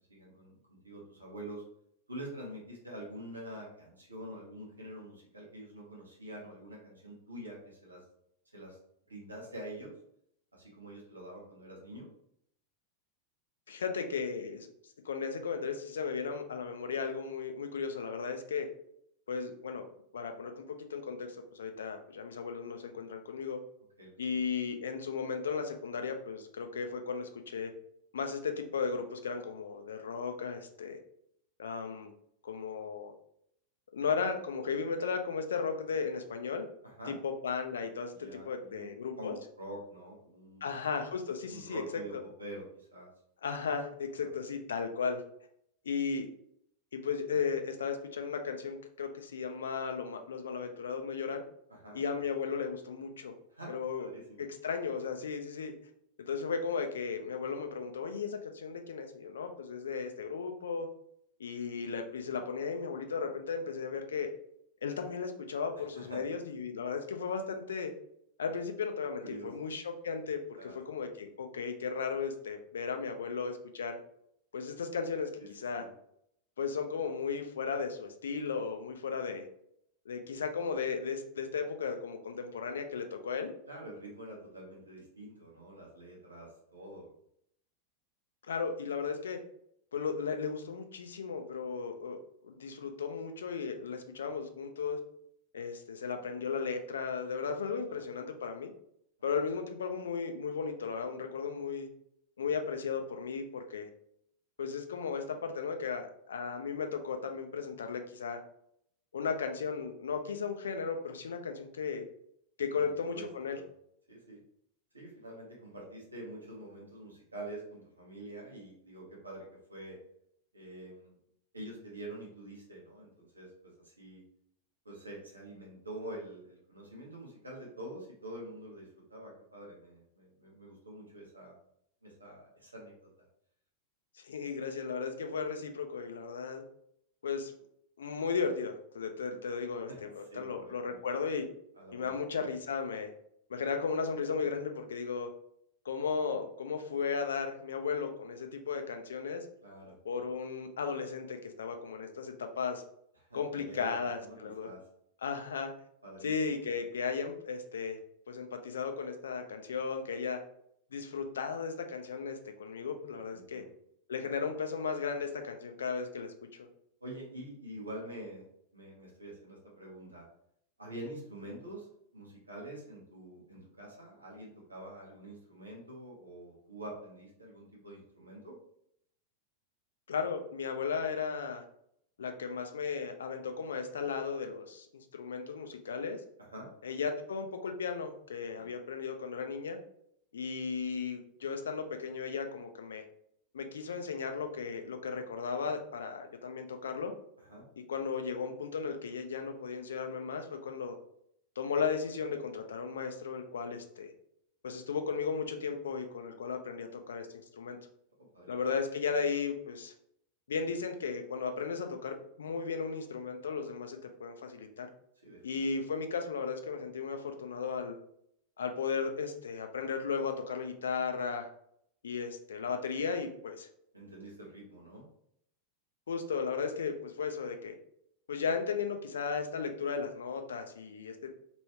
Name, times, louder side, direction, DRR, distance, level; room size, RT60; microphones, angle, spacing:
voice 1, 0.1-1.6 2.1-8.0 8.5-8.8 9.1-9.9 10.5-12.1 24.0-24.4 36.8-37.2 38.1-40.7 41.5-43.1 44.2-44.3 51.7-52.0 53.5-54.5 65.8-66.2 69.2-69.5 70.6-70.8 75.8-75.9 83.7-87.1 97.9-98.0 112.7-113.2 113.5-113.7 114.1-114.4 114.9-120.0 120.5-121.1 121.5-124.2 124.8-131.5 132.0-133.1 139.9-141.0 141.8-142.5 149.6-150.0 153.3-154.4 154.6-154.8 156.0-156.3 163.3-163.7 167.0-168.4 168.7-170.2 170.8-171.9 172.1-178.6 186.5-186.7 188.6-188.7 197.5-197.6 208.3-208.6 215.2-215.6 223.9-225.0, right 1 dB, 80° right, -3 dB, 1.2 m, -46 dB
voice 2, 13.7-14.7 15.0-18.7 19.3-19.9 20.1-23.6 24.2-27.7 28.1-31.0 31.6-32.1 32.4-33.1 33.9-36.7 37.1-39.3 40.6-42.0 43.4-45.2 45.9-46.3 46.9-51.4 51.9-53.3 53.7-54.1 54.4-55.7 56.2-60.9 61.4-64.3 64.8-67.9 68.4-70.4 70.7-74.0 74.5-75.9 76.6-79.4 80.1-83.5 88.5-89.4 89.9-92.2 92.4-95.0 95.5-98.7 99.2-101.9 102.4-103.9 104.6-108.4 109.1-112.0 112.6-113.6 134.2-136.6 137.2-137.5 138.0-141.5 141.9-143.1 143.5-145.3 145.9-149.5 150.0-152.8 153.3-154.7 155.2-155.7 156.2-158.0 158.3-160.4 160.9-163.6 164.1-166.7 180.1-181.6 182.2-186.2 186.8-189.8 190.3-193.0 193.5-197.1 197.8-201.0 201.6-204.1 204.6-207.3 207.5-207.8 208.5-209.9 210.5-214.9 215.4-218.0 218.6-221.5 222.0-223.7 226.1-227.8 228.3-231.3, left 5 dB, 65° left, 6 dB, 0.4 m, -35 dB
3.1 x 3.0 x 2.9 m, 0.71 s
figure-of-eight pair, 90°, 0 cm